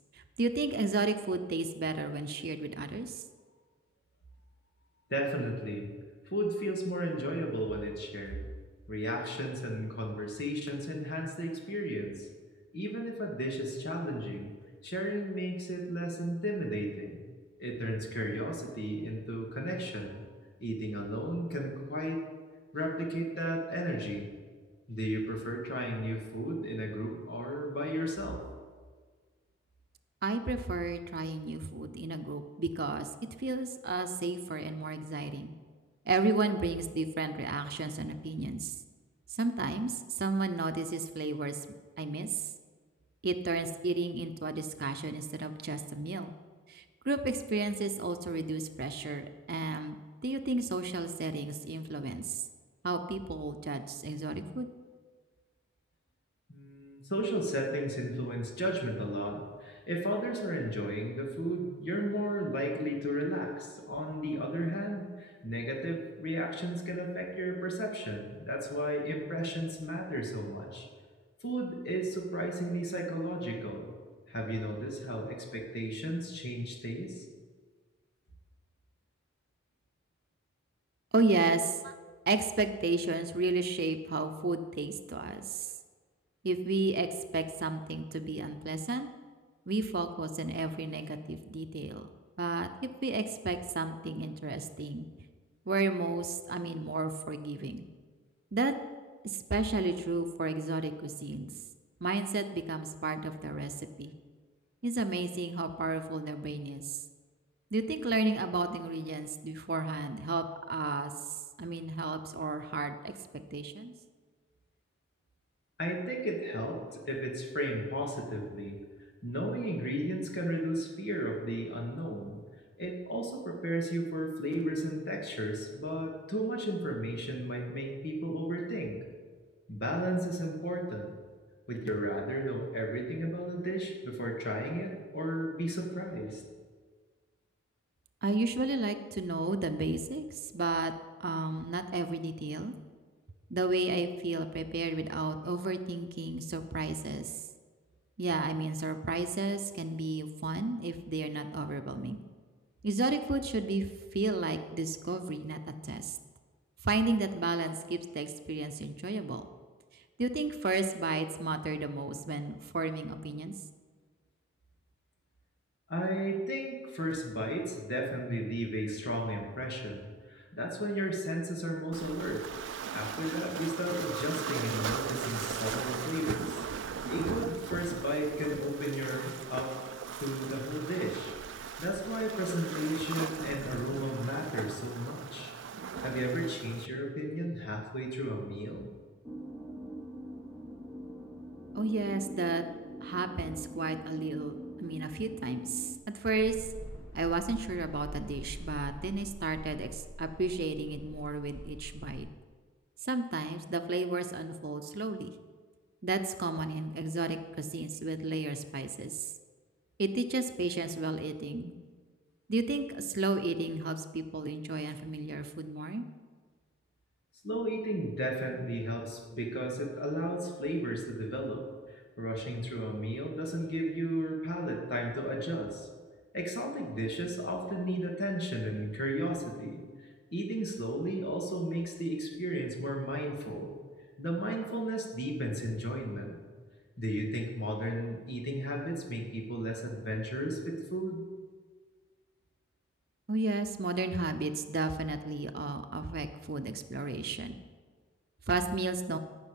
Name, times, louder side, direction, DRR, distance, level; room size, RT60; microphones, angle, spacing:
voice 1, 0.4-3.2 30.2-33.1 33.4-35.5 36.1-38.7 39.4-41.6 42.0-42.3 43.2-46.3 46.7-50.0 50.2-52.2 52.8-54.7 81.1-81.9 82.3-85.7 86.4-89.1 89.7-92.1 92.4-95.1 95.7-97.9 98.5-98.7 99.5-101.5 102.0-103.7 104.0-104.1 104.8-106.8 107.7-111.1 111.6-113.9 138.2-140.2 140.5-140.9 141.2-142.7 143.5-147.3 148.2-152.2 152.8-155.6 155.8-156.1 156.8-159.5 160.2-163.5 191.7-192.6 193.0-194.5 194.8-196.6 197.1-202.3 203.0-205.3 206.0-209.1 210.0-211.8 212.5-216.1 243.3-247.5 248.5-249.2, right 3 dB, 55° right, 9 dB, 0.7 m, -33 dB
voice 2, 5.1-5.9 6.3-8.5 8.9-12.3 12.7-14.5 14.8-17.2 17.6-20.2 20.6-22.2 22.7-24.3 24.9-28.4 56.5-70.9 71.4-73.9 74.3-77.2 115.8-118.8 119.2-122.4 122.8-129.0 129.7-131.1 131.7-136.4 165.9-172.4 172.9-176.5 177.1-179.7 180.2-181.3 181.6-185.5 186.0-188.9 217.4-221.7 222.2-225.9 226.3-233.7 234.2-236.4 237.0-241.3, right 1 dB, 55° left, 1 dB, 2.5 m, -34 dB
Waves surf, 171.9-186.9, right 7 dB, 85° right, 0.4 m, -38 dB
sound 1, 189.2-196.0, equal, 5° left, 1.4 m, -44 dB
sound 2, 196.3-202.2, equal, 90° left, 4.0 m, -44 dB
14.0 x 6.2 x 9.0 m, 1.5 s
head